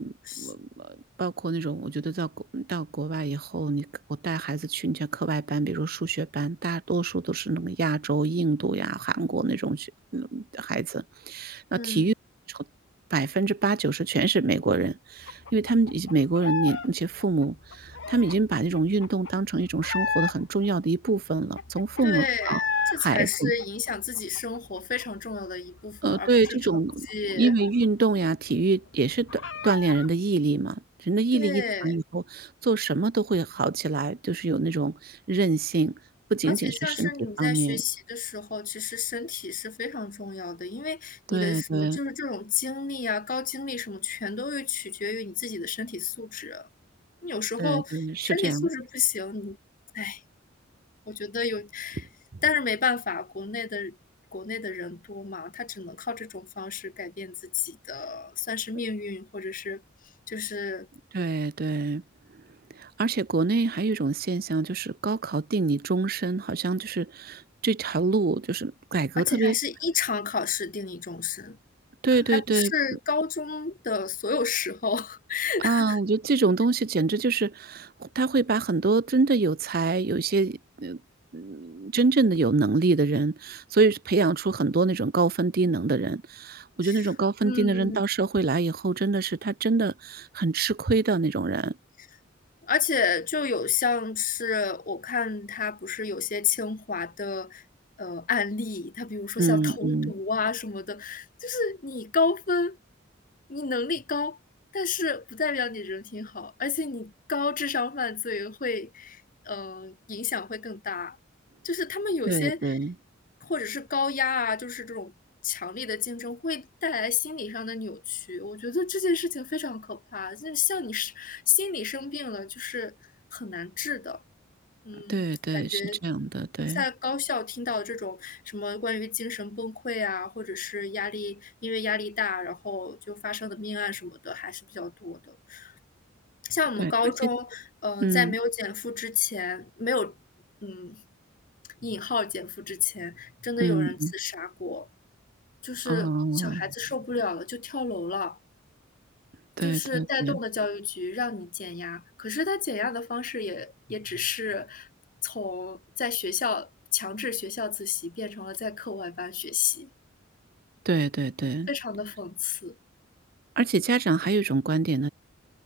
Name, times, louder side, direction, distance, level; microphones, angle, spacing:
voice 1, 0.0-12.1 12.5-12.6 13.1-22.6 23.0-23.5 26.0-27.1 27.3-35.9 36.3-37.1 37.4-37.8 41.3-42.0 47.6-48.7 58.8-58.9 61.1-62.0 62.8-69.6 72.0-72.7 75.6-81.0 81.3-91.8 99.4-100.1 112.3-112.9 125.1-126.8 136.8-136.9 138.0-138.3 143.6-144.1 145.9-146.6 149.6-150.4 160.9-161.7 163.6-165.1, right 3 dB, 50° right, 0.6 m, -26 dB
voice 2, 11.7-12.1 22.0-22.6 22.9-26.6 27.1-27.5 31.3-31.9 36.5-46.7 47.2-49.6 49.9-50.2 51.1-52.1 52.4-54.0 54.3-59.8 60.3-60.9 69.2-71.6 72.1-76.0 86.8-87.1 87.4-88.0 92.6-97.6 98.0-102.8 103.5-104.4 104.7-111.2 111.6-112.8 113.4-115.1 115.4-122.9 123.3-124.2 124.8-125.2 125.5-126.0 126.7-135.7 136.4-140.1 140.6-141.0 141.8-144.9 145.6-148.4 149.6-154.9 155.2-159.9 161.7-162.8, left 5 dB, 45° left, 1.3 m, -30 dB
sound 1, 15.3-16.9 17.1-20.7 21.1-21.2 21.4-23.0 23.3-25.0 25.4-25.5 25.8-28.2 28.5-28.6 28.9-30.1, left 5 dB, 65° left, 1.1 m, -32 dB
head